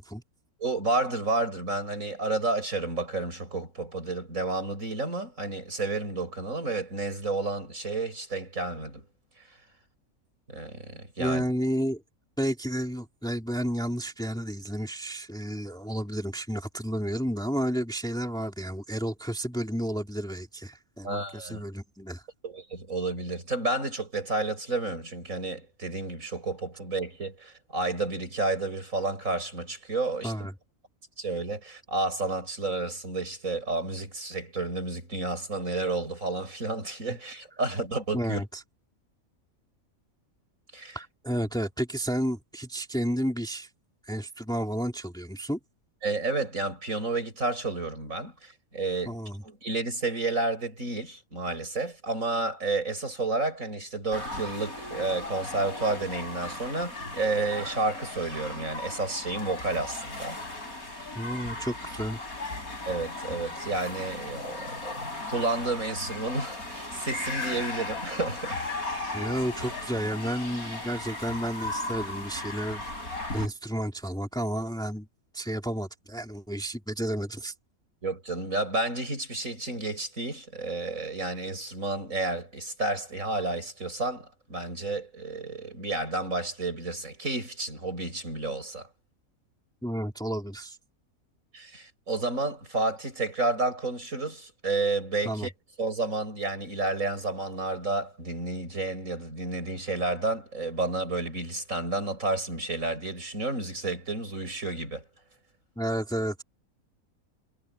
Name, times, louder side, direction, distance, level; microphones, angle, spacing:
voice 1, 0.6-9.0 10.5-11.4 21.0-21.6 22.4-30.5 31.2-38.4 40.7-41.0 46.0-49.2 49.4-60.4 60.8-61.0 62.9-65.0 65.3-68.6 78.0-88.9 91.5-95.5 95.8-105.0, right 2 dB, 65° right, 7.4 m, -31 dB
voice 2, 11.2-12.0 12.4-22.2 30.2-30.5 37.1-37.2 38.1-38.6 40.9-43.7 44.0-45.6 49.1-49.4 61.1-62.2 69.1-72.9 73.3-75.1 75.3-77.5 89.8-90.8 95.2-95.5 105.8-106.4, equal, 5° left, 2.5 m, -31 dB
sound 1, 54.1-73.5, left 2 dB, 85° left, 8.6 m, -37 dB
omnidirectional pair, 1.5 m